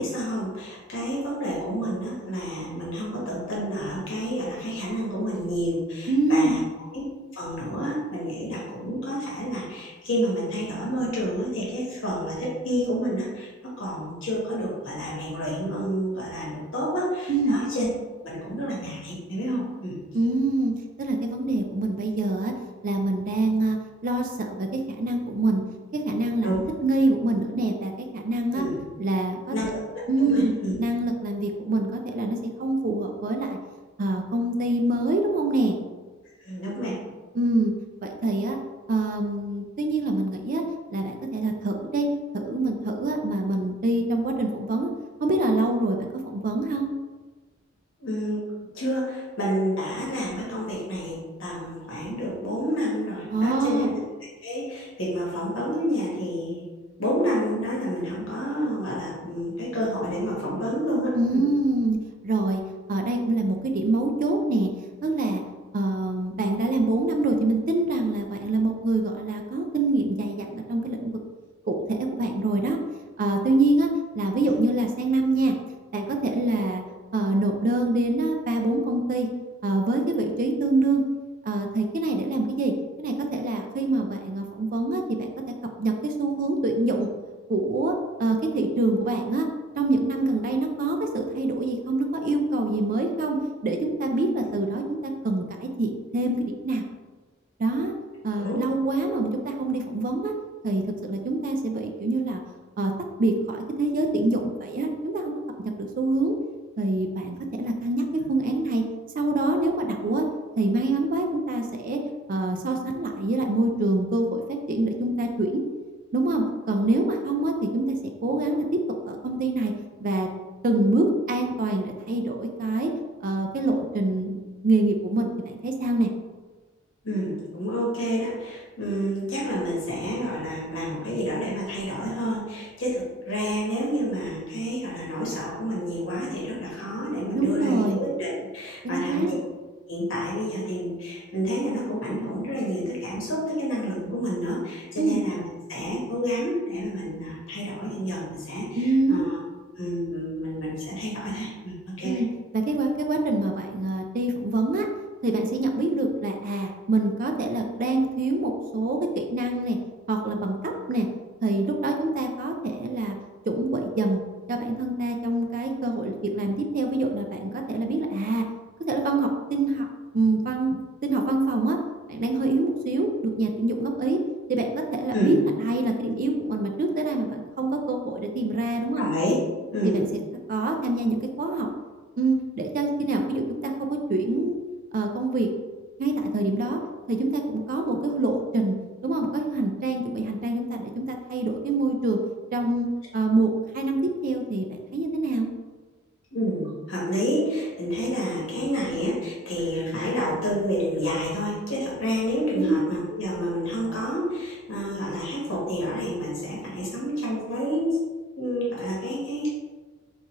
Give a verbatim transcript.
sao hông? Cái vấn đề của mình á là mình hông có tự tin ở cái, gọi là, cái khả năng của mình nhiều. Và Ừm. cái phần nữa á, mình nghĩ là cũng có thể là khi mà mình thay đổi môi trường á, thì cái phần là thích nghi của mình á, nó còn chưa có được, gọi là, rèn luyện, ưm, gọi là, được tốt á. Đó, Ừm. cho mình cũng rất là ngại, bạn biết hông? Ừm. Ừm, tức là cái vấn đề của mình bây giờ á là mình đang, ơ, lo sợ về cái khả năng của mình, cái khả năng làm Đúng. thích nghi của mình nữa nè, và cái khả năng á Ừm. là có Năng thể lực làm chung ha, ừm, ừm. năng lực làm việc của mình có thể là nó sẽ không phù hợp với lại, ờ, công ty mới, đúng hông nè? Ừm, đúng bạn. Ừm, vậy thì á, ờm, tuy nhiên là mình nghĩ á là bạn có thể là thử đi, thử mình thử á mà mình đi trong quá trình phỏng vấn, hông biết là lâu rồi bạn có phỏng vấn hông? Ừm, chưa, mình đã làm cái công việc này tầm khoảng được bốn năm rồi, đó, cho nên Ờ. là về cái việc mà phỏng vấn á nha thì bốn năm đó là mình hổng có, gọi là, ừm, cái cơ hội để mà phỏng vấn luôn á. Ừm. Ừm, rồi, ờ, đây cũng là một cái điểm mấu chốt nè, tức là, ờ, bạn đã làm bốn năm rồi thì mình tin rằng là bạn là một người, gọi là, có kinh nghiệm dày dặn ở trong cái lĩnh vực cụ thể của bạn rồi đó. Ờ, tuy nhiên á là ví dụ như là sang năm nha, bạn có thể là, ờ, nộp đơn đến á ba bốn công ty, ờ, với cái vị trí tương đương. Ờ, thì cái này để làm cái gì? Cái này có thể là khi mà bạn, ờ, phỏng vấn á thì bạn có thể cập nhật cái xu hướng tuyển dụng của, ờ, cái thị trường của bạn á, trong những năm gần đây nó có cái sự thay đổi gì không? Nó có yêu cầu gì mới không? Để chúng ta biết là từ đó chúng ta cần cải thiện thêm cái điểm nào. Đó, ờ, Hiểu. lâu quá mà chúng ta hông đi phỏng vấn á, thì thực sự là chúng ta sẽ bị, kiểu như là, ờ, tách biệt khỏi cái thế giới tuyển dụng vậy á, chúng ta hông có cập nhật được xu hướng. Thì bạn có thể là cân nhắc cái phương án này, sau đó nếu mà đậu á thì may mắn quá chúng ta sẽ, ờ, so sánh lại với lại môi trường, cơ hội phát triển để chúng ta chuyển, đúng hông? Còn nếu mà hông á thì chúng ta sẽ cố gắng là tiếp tục ở công ty này và từng bước an toàn để thay đổi cái, ờ, cái lộ trình nghề nghiệp của mình, thì bạn thấy sao nè? Ừm, cũng ô kê đó. Ừm, chắc là mình sẽ, gọi là, làm một cái gì đó để mà thay đổi hơn, chứ thực ra nếu như mà cái, gọi là, nỗi sợ của mình nhiều quá thì rất là khó để mình đưa Đúng ra những cái rồi, quyết định. chính Và thậm chí xác. hiện tại bây giờ thì mình thấy là nó cũng ảnh hưởng rất là nhiều tới cảm xúc, tới cái năng lượng của mình nữa, cho nên Ừm. là mình sẽ cố gắng để mà mình, à, thay đổi dần dần, mình sẽ, ờ, Ừm. ừm, ừm, mình mình sẽ thay đổi thôi. Ừm, ô kê bạn. Ừm, và cái quá cái quá trình mà bạn, ờ, đi phỏng vấn á, thì bạn sẽ nhận biết được là, à, mình có thể là đang thiếu một số cái kỹ năng nè, hoặc là bằng cấp nè, thì lúc đó chúng ta có thể là chuẩn bị dần cho bản thân ta trong cái cơ hội việc làm tiếp theo. Ví dụ là bạn có thể là biết là, à, có thể là văn học tin học, ừm, văn tin học văn phòng á, bạn đang hơi yếu một xíu, được nhà tuyển dụng góp ý, thì bạn có thể là biết Ừm. là đây là cái điểm yếu của mình mà trước tới nay mà bạn không có cơ hội để tìm ra, đúng hông? Đồng ý, Thì ừm. bạn sẽ th có tham gia những cái khóa học, ừm, để cho khi nào ví dụ chúng ta không có chuyển, ờ, công việc ngay tại thời điểm đó, thì chúng ta cũng có một cái lộ trình, đúng hông? Có hành trang, chuẩn bị hành trang chúng ta để chúng ta thay đổi cái môi trường trong, ờ, một hai năm tiếp theo, thì bạn thấy như thế nào? Ừm, hợp lý. Mình thấy là cái này á thì phải đầu tư về đường dài thôi, chứ thật ra nếu trường hợp Ừm. mà bây giờ mà mình hông có, ờ, gọi là, khắc phục thì rõ ràng mình sẽ phải sống trong cái s ưm, gọi là, cái cái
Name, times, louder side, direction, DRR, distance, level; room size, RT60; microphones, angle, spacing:
voice 1, 0.0-6.6 6.9-7.0 7.3-17.9 18.2-20.0 26.4-26.6 28.5-28.8 29.5-30.7 36.4-37.0 48.0-48.4 48.7-54.0 54.4-56.6 57.0-61.4 74.5-74.6 98.4-98.6 127.0-139.3 139.9-145.4 145.7-149.4 149.8-152.2 175.1-175.3 179.0-179.4 179.7-180.1 196.3-209.5, equal, 75° left, -4 dB, 1.2 m, -29 dB
voice 2, 6.1-6.6 17.3-17.6 20.1-22.5 22.8-25.6 25.9-26.6 26.8-28.7 29.0-29.5 30.1-33.6 34.0-35.8 37.4-37.7 38.0-38.6 38.9-40.6 40.9-42.1 42.3-44.9 45.2-46.9 53.3-53.9 61.1-62.0 62.2-62.6 62.9-64.7 65.0-65.4 65.7-71.2 71.7-72.8 73.2-73.9 74.1-75.5 75.9-76.8 77.1-79.3 79.6-81.0 81.4-85.5 85.8-87.1 87.5-87.9 88.2-89.5 89.8-96.8 97.6-97.9 98.2-100.3 100.6-102.4 102.8-102.9 103.2-105.4 105.6-106.4 106.8-108.9 109.1-110.3 110.6-112.0 112.3-115.6 116.1-118.8 119.1-119.7 120.0-120.3 120.6-122.9 123.2-124.4 124.6-126.1 137.3-138.0 138.8-139.3 145.0-145.2 148.8-149.2 152.0-152.3 152.5-154.9 155.2-159.8 160.1-161.1 161.4-163.2 163.5-164.2 164.5-168.5 168.9-169.9 170.1-171.8 172.1-174.2 174.5-179.1 179.8-180.1 180.5-181.7 182.2-184.6 184.9-185.5 186.0-186.8 187.1-188.8 189.0-192.2 192.5-195.5 202.5-202.8, right 2 dB, 45° right, 4 dB, 0.4 m, -25 dB
4.0 x 3.6 x 3.0 m, 1.3 s
head